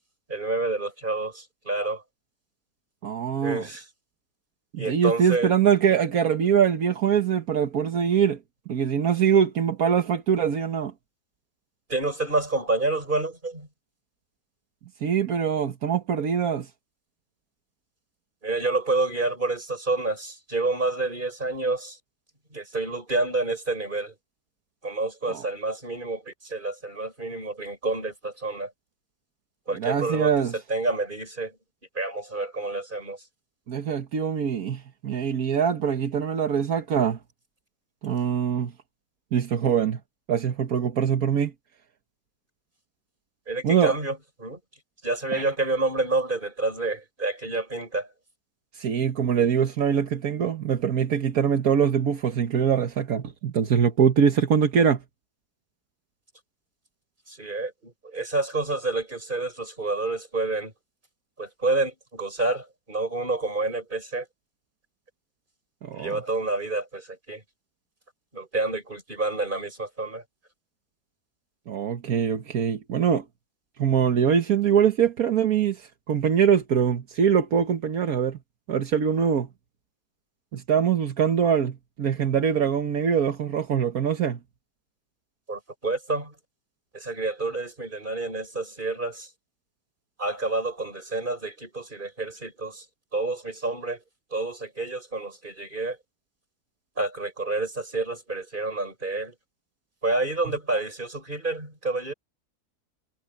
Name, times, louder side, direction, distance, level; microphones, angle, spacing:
voice 1, 0.3-2.0 3.4-3.8 4.8-5.5 11.9-13.7 18.4-22.0 22.5-24.1 24.8-28.7 29.7-31.6 31.9-33.2 43.5-44.6 45.0-48.1 57.3-60.7 61.4-64.3 65.9-67.4 68.3-70.2 85.5-86.3 86.9-89.3 90.2-92.8 93.1-94.0 94.3-96.0 97.0-99.3 100.0-102.1, right 3 dB, 35° right, 5.9 m, -28 dB
voice 2, 3.0-3.6 4.7-8.4 8.7-10.9 15.0-16.7 25.3-25.4 29.7-30.5 33.7-37.2 38.0-38.7 39.3-40.0 40.3-41.5 43.6-43.9 45.3-45.5 48.8-55.0 65.8-66.2 71.7-73.2 73.8-78.4 78.7-79.5 80.5-84.4, right 7 dB, 75° right, 1.7 m, -23 dB
omnidirectional pair, 1.5 m